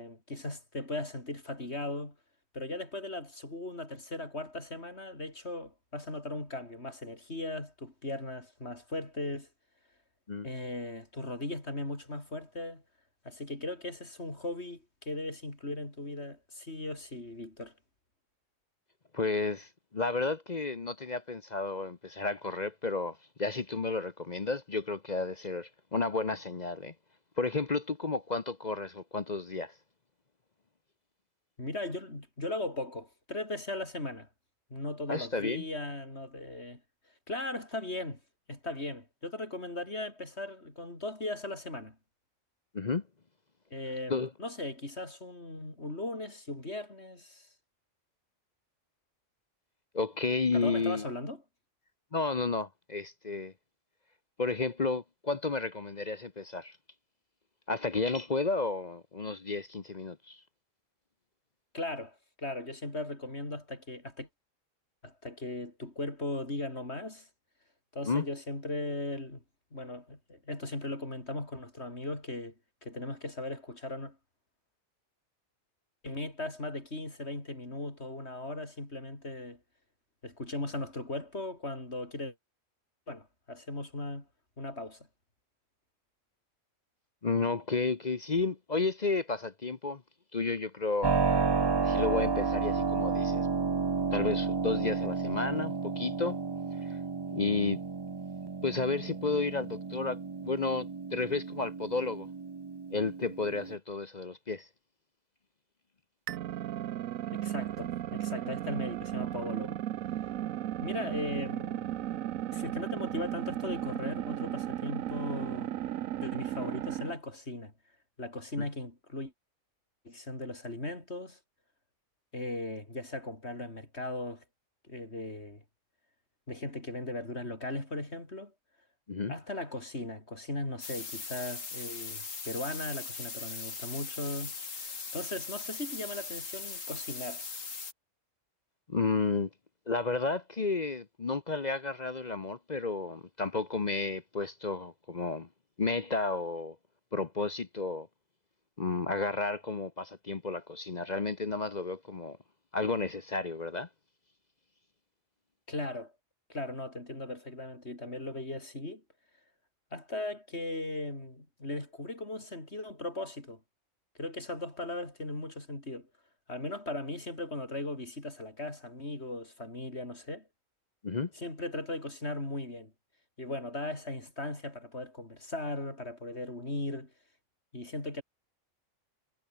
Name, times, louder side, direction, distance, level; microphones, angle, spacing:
voice 1, 0.0-2.2 2.5-9.5 10.4-12.8 13.2-17.7 31.6-34.3 34.7-36.8 37.3-38.2 38.5-42.0 43.7-47.5 50.5-51.4 61.7-64.3 65.0-67.3 67.9-69.4 69.7-72.5 72.8-74.2 76.0-79.6 80.2-82.4 83.1-84.3 84.6-85.1 107.3-109.8 110.8-111.9 112.5-115.7 116.2-117.7 118.2-119.3 120.0-121.4 122.3-124.4 124.9-125.6 126.5-128.5 129.3-137.4 155.7-156.1 156.5-159.0 159.9-163.6 164.2-166.1 166.5-170.5 171.3-172.9 173.4-177.1 177.7-178.2, left 2 dB, 50° left, 5.6 m, -38 dB
voice 2, 19.1-26.9 27.4-29.7 35.1-35.6 42.7-43.0 44.1-44.3 49.9-51.1 52.1-53.5 54.4-56.7 57.7-60.4 68.0-68.2 87.2-90.0 90.3-91.1 91.8-93.5 94.1-96.4 97.3-97.8 98.6-102.3 102.9-104.7 118.5-118.6 129.1-129.3 138.9-139.5 139.9-145.5 145.8-146.8 147.1-148.1 148.8-152.4 152.7-153.9 171.0-171.3, left 3 dB, 35° left, 1.0 m, -32 dB
Keyboard (musical), 91.0-103.8, right 5 dB, 35° right, 0.4 m, -32 dB
sound 1, 106.3-117.2, right 12 dB, 80° right, 1.1 m, -35 dB
sound 2, 130.8-137.9, left 5 dB, 70° left, 2.7 m, -40 dB
omnidirectional pair, 1.4 m